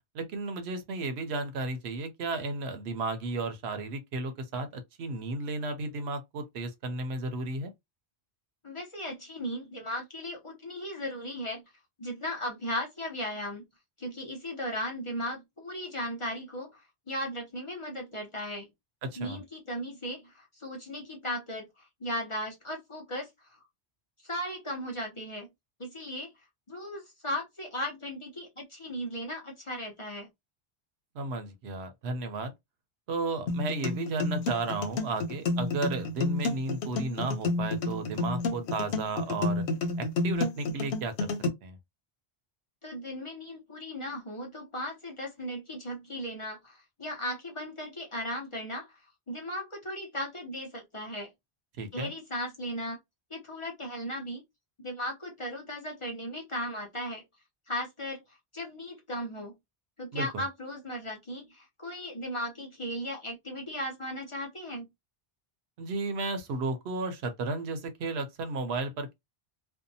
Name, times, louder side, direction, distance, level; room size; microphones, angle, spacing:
voice 1, 0.1-7.7 19.0-19.4 31.1-32.5 33.1-39.6 40.0-41.3 41.6-41.8 51.8-52.1 60.1-60.4 65.8-69.1, right 3 dB, 75° right, 0.9 m, -33 dB
voice 2, 8.6-11.6 12.0-13.6 14.0-18.7 19.2-23.5 24.2-25.5 25.8-26.3 26.7-30.3 42.8-49.0 49.3-51.3 51.9-53.0 53.3-54.4 54.8-57.2 57.7-58.2 58.5-59.5 60.0-64.9, equal, 30° left, 0.7 m, -36 dB
sound 1, 33.5-41.5, left 3 dB, 85° left, 1.0 m, -30 dB
2.6 x 2.2 x 2.6 m
omnidirectional pair, 1.1 m